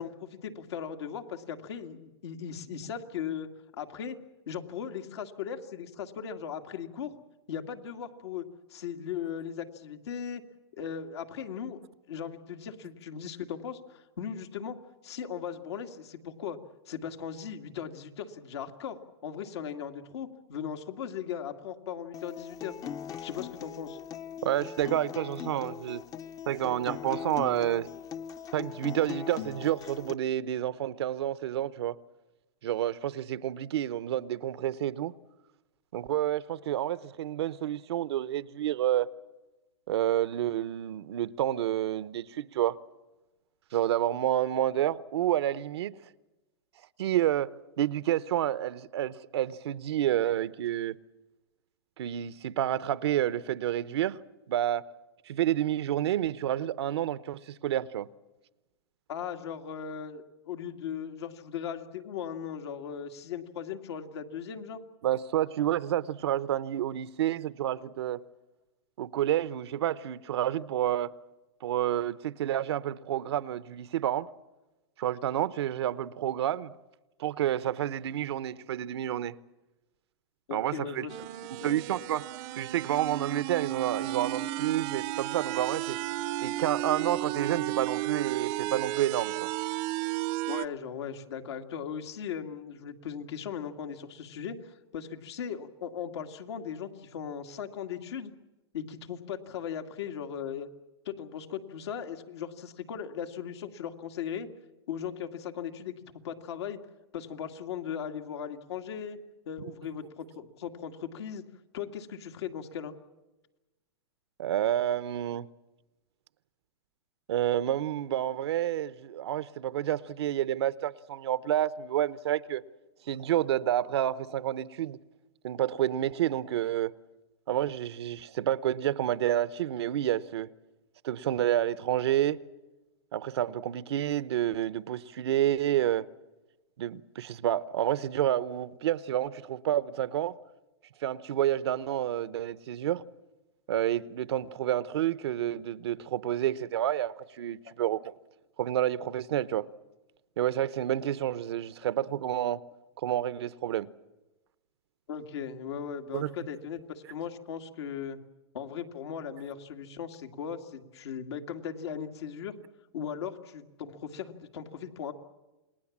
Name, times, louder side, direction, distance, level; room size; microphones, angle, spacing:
voice 1, 0.0-3.5 3.7-4.2 4.5-7.1 7.5-8.4 8.7-10.4 10.7-11.8 12.1-14.8 15.0-16.6 16.9-22.7 23.2-24.0 59.1-64.8 80.5-81.2 81.6-81.7 90.5-98.3 98.7-100.7 101.1-104.5 104.9-106.0 106.2-106.8 107.1-109.2 109.5-111.4 111.7-112.9 147.6-147.7 155.1-158.2 158.5-162.5 162.9-165.1, left 8 dB, 75° left, 2.3 m, -38 dB
Acoustic guitar, 22.1-30.1, left 8 dB, 25° left, 0.7 m, -40 dB
voice 2, 24.4-26.0 26.5-27.9 28.5-32.0 32.6-35.1 35.9-39.1 39.9-42.8 43.7-46.0 47.0-51.0 52.0-54.2 54.5-54.8 55.3-58.1 65.0-68.2 69.0-71.1 71.6-74.3 75.0-76.7 77.2-79.4 80.5-81.1 81.5-86.0 86.4-89.5 114.4-115.5 117.3-122.6 123.1-125.0 125.4-126.9 127.5-130.5 131.0-132.4 133.1-136.1 136.8-140.4 141.0-143.0 143.7-148.1 148.6-149.7 150.4-152.6 153.0-153.9 156.1-156.3, right 12 dB, 75° right, 0.9 m, -29 dB
sound 1, 81.1-90.7, right 17 dB, 40° right, 0.7 m, -33 dB
28.5 x 20.0 x 7.3 m
hypercardioid pair, 135°, 14 cm